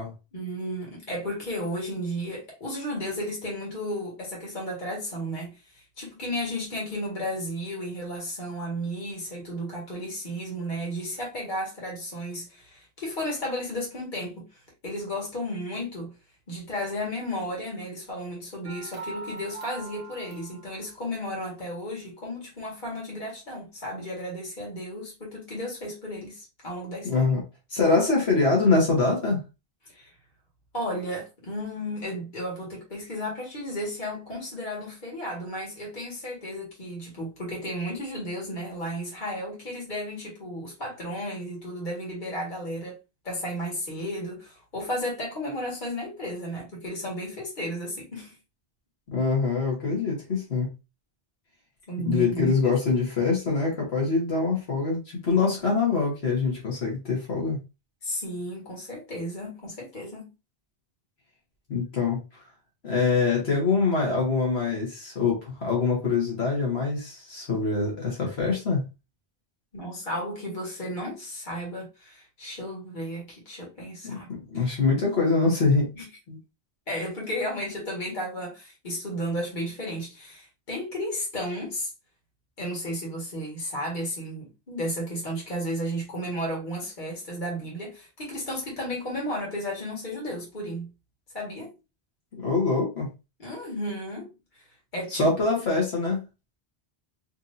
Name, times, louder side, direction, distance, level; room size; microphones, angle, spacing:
voice 1, 0.3-14.5 14.8-16.1 16.5-27.4 29.9-30.1 30.7-43.0 43.2-48.4 51.9-52.8 58.0-60.3 69.7-74.3 74.5-74.7 75.9-76.1 76.9-81.9 82.6-90.9 91.3-91.7 93.4-94.6 94.9-95.6, equal, 50° left, 1.8 m, -33 dB
sound 1, 18.6-21.1, right 3 dB, 35° right, 0.7 m, -41 dB
voice 2, 27.0-27.4 27.7-29.4 49.1-50.7 52.0-57.6 61.7-62.2 62.8-68.8 74.0-75.9 76.3-76.4 92.4-93.1 95.1-96.2, left 4 dB, 80° left, 1.7 m, -24 dB
4.5 x 2.8 x 2.6 m
omnidirectional pair, 1.0 m